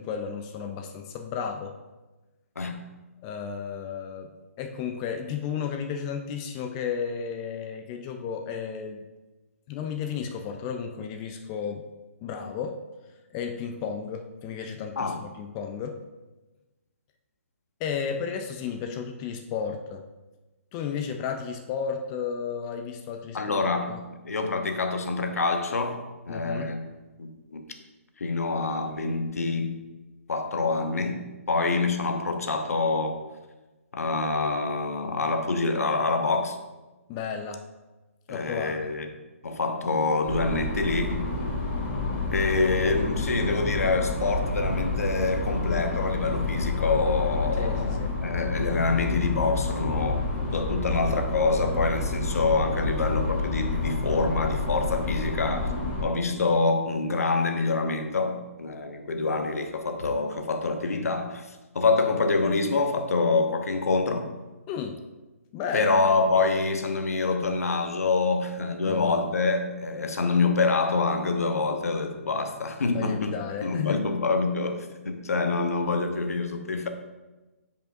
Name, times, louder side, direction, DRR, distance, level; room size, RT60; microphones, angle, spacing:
voice 1, 0.0-1.7 3.2-4.3 4.6-9.0 9.7-11.8 12.2-12.8 13.3-16.0 17.8-20.0 20.7-24.0 26.3-26.7 37.1-37.6 38.3-38.7 47.6-48.2 64.7-65.0 65.5-65.9 68.8-69.2 72.9-74.0, left 7 dB, 20° left, 5 dB, 0.4 m, -33 dB
voice 2, 23.3-26.8 27.2-27.6 28.2-29.8 30.3-33.2 33.9-36.6 38.3-39.1 39.4-41.3 42.3-55.7 56.0-61.5 61.7-64.3 65.7-73.3 73.6-76.9, left 3 dB, 80° left, 6 dB, 0.9 m, -26 dB
sound 1, 40.3-56.0, left 3 dB, 35° left, 1.9 m, -29 dB
8.7 x 5.1 x 2.6 m, 1.1 s
hypercardioid pair, 155°, 8 cm